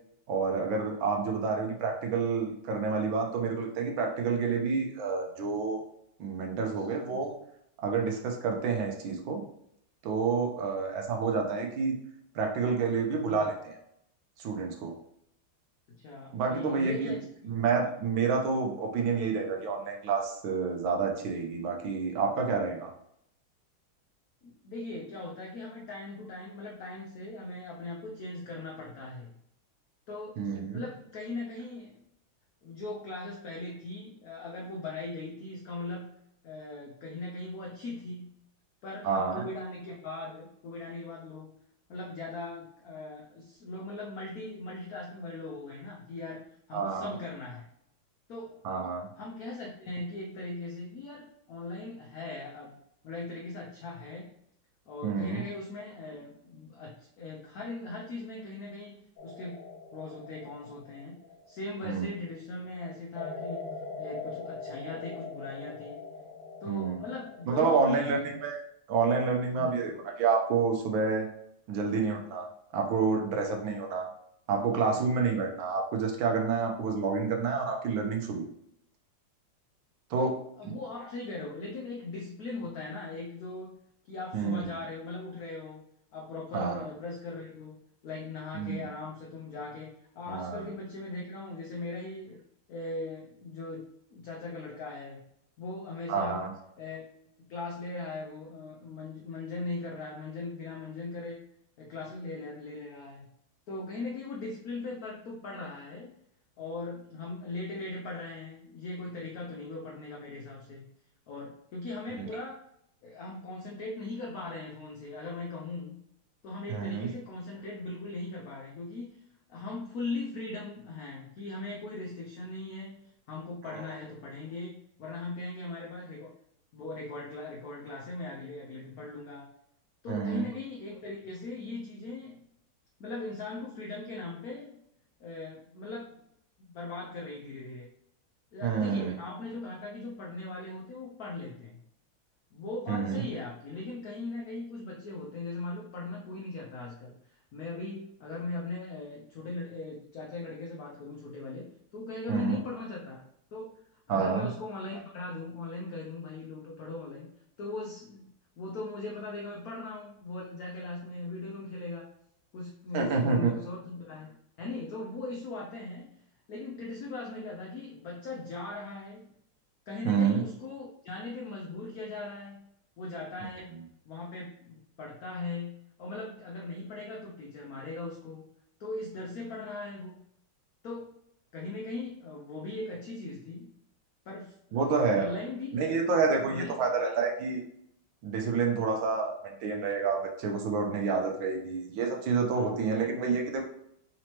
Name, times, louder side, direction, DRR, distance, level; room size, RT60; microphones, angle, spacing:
voice 1, 0.3-5.8 6.2-7.3 7.8-9.4 10.0-11.9 12.3-13.8 14.4-14.9 16.3-17.1 17.4-22.9 30.4-30.8 39.0-39.5 46.7-47.1 48.6-49.1 55.0-55.4 61.8-62.1 66.7-67.0 67.5-68.6 68.9-71.3 71.7-72.5 72.7-74.1 74.5-78.5 80.1-80.3 84.3-84.6 86.5-86.8 88.5-88.8 90.3-90.6 96.1-96.5 112.2-112.3 116.7-117.1 123.6-123.9 130.1-130.5 138.6-139.1 142.9-143.2 152.3-152.6 154.1-154.5 162.9-163.5 170.0-170.4 184.7-185.3 185.7-187.6 188.2-193.6, right 5 dB, 75° right, 2 dB, 1.4 m, -29 dB
voice 2, 16.0-17.2 17.8-17.9 24.4-29.3 30.1-30.4 30.7-32.0 32.6-36.1 36.4-38.3 38.8-41.5 41.9-47.7 48.3-48.6 49.2-52.8 53.0-54.3 54.9-59.6 59.9-61.2 61.5-63.6 64.0-66.0 66.6-68.2 69.5-69.8 80.2-83.8 84.1-85.8 86.1-92.4 92.7-95.2 95.6-96.4 96.8-97.1 97.4-101.5 101.8-103.3 103.7-106.1 106.6-110.9 111.3-112.6 113.0-116.0 116.4-119.2 119.5-126.3 126.7-129.5 130.0-132.4 133.0-134.8 135.2-136.1 136.7-137.9 138.5-141.8 142.5-153.2 153.5-157.3 157.6-162.1 162.5-166.1 166.5-169.3 169.9-172.7 173.0-173.8 174.0-178.5 178.8-180.2 180.8-181.1 181.5-183.7 184.3-185.8 186.4-186.7 192.5-192.7, left 3 dB, 85° left, -1 dB, 0.8 m, -39 dB
sound 1, 59.2-62.2 63.2-67.4, left 4 dB, 65° left, 1.2 m, -42 dB
4.1 x 3.0 x 2.8 m, 0.73 s
omnidirectional pair, 2.3 m